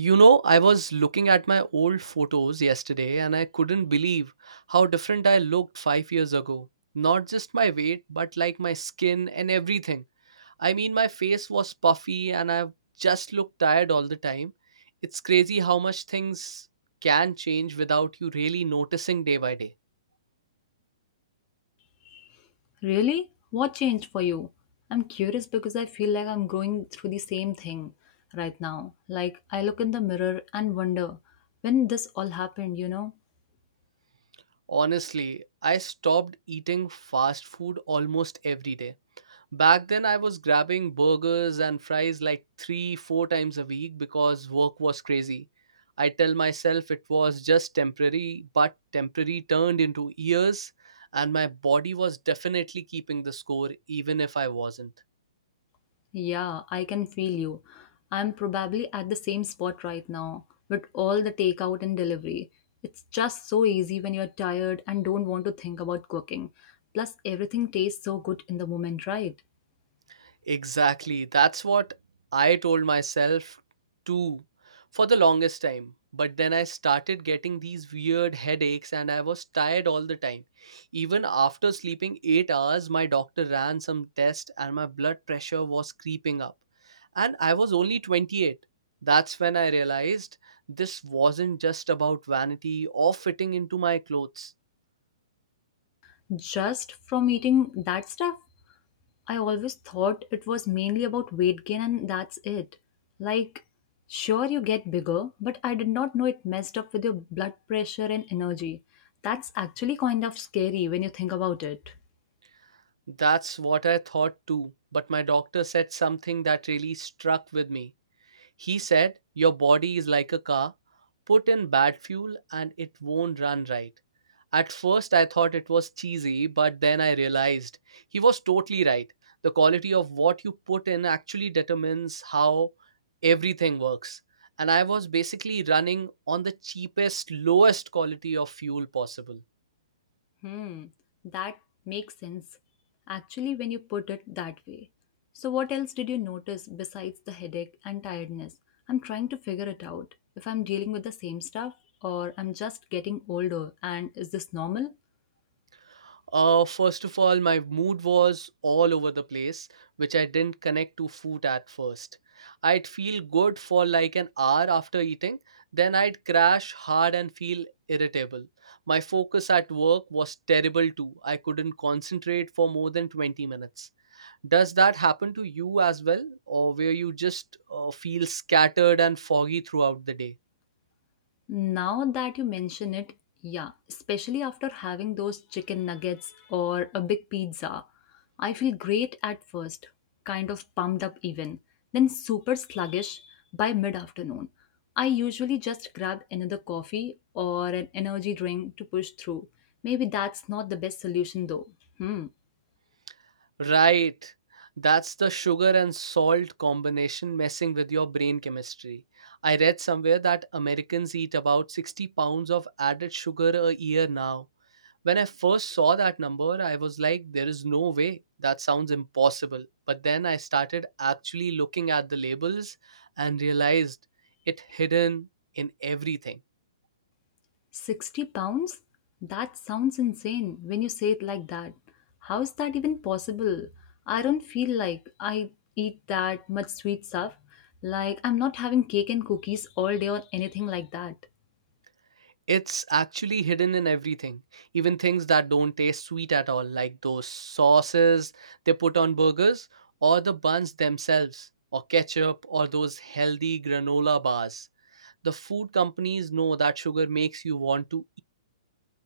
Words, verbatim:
You know, I was looking at my old photos yesterday and I couldn't believe how different I looked five years ago. Not just my weight, but like my skin and everything. I mean, my face was puffy and I just looked tired all the time. It's crazy how much things can change without you really noticing day by day. Really? What changed for you? I'm curious because I feel like I'm going through the same thing right now. Like, I look in the mirror and wonder when this all happened, you know? Honestly, I stopped eating fast food almost every day. Back then, I was grabbing burgers and fries like three, four times a week because work was crazy. I tell myself it was just temporary, but temporary turned into years, and my body was definitely keeping the score even if I wasn't. Yeah, I can feel you. I'm probably at the same spot right now with all the takeout and delivery. It's just so easy when you're tired and don't want to think about cooking. Plus, everything tastes so good in the moment, right? Exactly. That's what I told myself too for the longest time. But then I started getting these weird headaches and I was tired all the time. Even after sleeping eight hours, my doctor ran some tests and my blood pressure was creeping up. And I was only twenty-eight. That's when I realized this wasn't just about vanity or fitting into my clothes. Just from eating that stuff? I always thought it was mainly about weight gain and that's it. Like, sure, you get bigger, but I did not know it messed up with your blood pressure and energy. That's actually kind of scary when you think about it. That's what I thought too. But my doctor said something that really struck with me. He said, your body is like a car, put in bad fuel and it won't run right. At first, I thought it was cheesy, but then I realized he was totally right. The quality of what you put in actually determines how everything works. And I was basically running on the cheapest, lowest quality of fuel possible. Hmm, that makes sense. Actually, when you put it that way. So, what else did you notice besides the headache and tiredness? I'm trying to figure it out. If I'm dealing with the same stuff, or I'm just getting older, and is this normal? Uh, first of all, my mood was all over the place, which I didn't connect to food at first. I'd feel good for like an hour after eating, then I'd crash hard and feel irritable. My focus at work was terrible too. I couldn't concentrate for more than twenty minutes. Does that happen to you as well, or where you just uh, feel scattered and foggy throughout the day? Now that you mention it, yeah, especially after having those chicken nuggets or a big pizza, I feel great at first, kind of pumped up even, then super sluggish by mid afternoon. I usually just grab another coffee or an energy drink to push through. Maybe that's not the best solution though. Hmm. Right. That's the sugar and salt combination messing with your brain chemistry. I read somewhere that Americans eat about sixty pounds of added sugar a year now. When I first saw that number, I was like, there is no way. That sounds impossible. But then I started actually looking at the labels and realized it hidden in everything. sixty pounds? That sounds insane when you say it like that. How is that even possible? I don't feel like I eat that much sweet stuff. Like, I'm not having cake and cookies all day or anything like that. It's actually hidden in everything, even things that don't taste sweet at all, like those sauces they put on burgers, or the buns themselves, or ketchup, or those healthy granola bars. The food companies know that sugar makes you want to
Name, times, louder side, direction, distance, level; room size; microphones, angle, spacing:
voice 1, 0.0-6.7 6.9-10.0 10.6-12.7 13.0-14.5 15.2-16.6 17.0-19.7 34.7-38.9 39.5-45.4 46.0-50.7 51.1-54.9 70.5-71.9 72.3-73.5 74.1-74.4 74.9-86.5 87.2-88.5 89.0-90.3 90.7-94.5 113.1-117.9 118.6-120.7 121.3-123.9 124.5-127.7 128.1-129.0 129.4-132.7 133.2-134.2 134.6-139.4 156.0-159.7 160.0-162.1 162.4-165.4 165.7-173.9 174.2-177.4 177.7-180.3 203.6-204.3 204.8-209.0 209.4-214.4 215.0-222.7 223.2-224.0 224.5-225.3 225.6-226.4 242.5-249.7 250.0-251.5 251.7-254.6 255.0-258.2, right 5 dB, 80° right, 0.4 m, -25 dB
voice 2, 22.8-23.2 23.5-24.5 24.9-27.9 28.3-31.2 31.6-33.1 56.1-57.8 58.1-60.4 60.7-62.5 63.1-66.5 66.9-69.3 96.3-98.4 99.3-102.6 103.2-103.5 104.1-108.8 109.2-111.8 140.4-140.9 141.3-141.5 141.9-142.4 143.1-144.9 145.4-148.5 148.9-150.1 150.4-151.7 152.0-154.9 181.5-183.1 183.4-183.7 184.1-187.8 188.4-189.8 190.3-191.6 191.9-193.2 193.5-194.5 195.0-199.4 199.8-201.6 202.0-202.3 227.9-228.7 229.3-231.7 232.2-233.7 234.1-235.5 235.8-237.3 237.8-241.1, left 10 dB, 35° left, 0.8 m, -29 dB
2.5 x 2.1 x 3.6 m
hypercardioid pair, 125°, 3 cm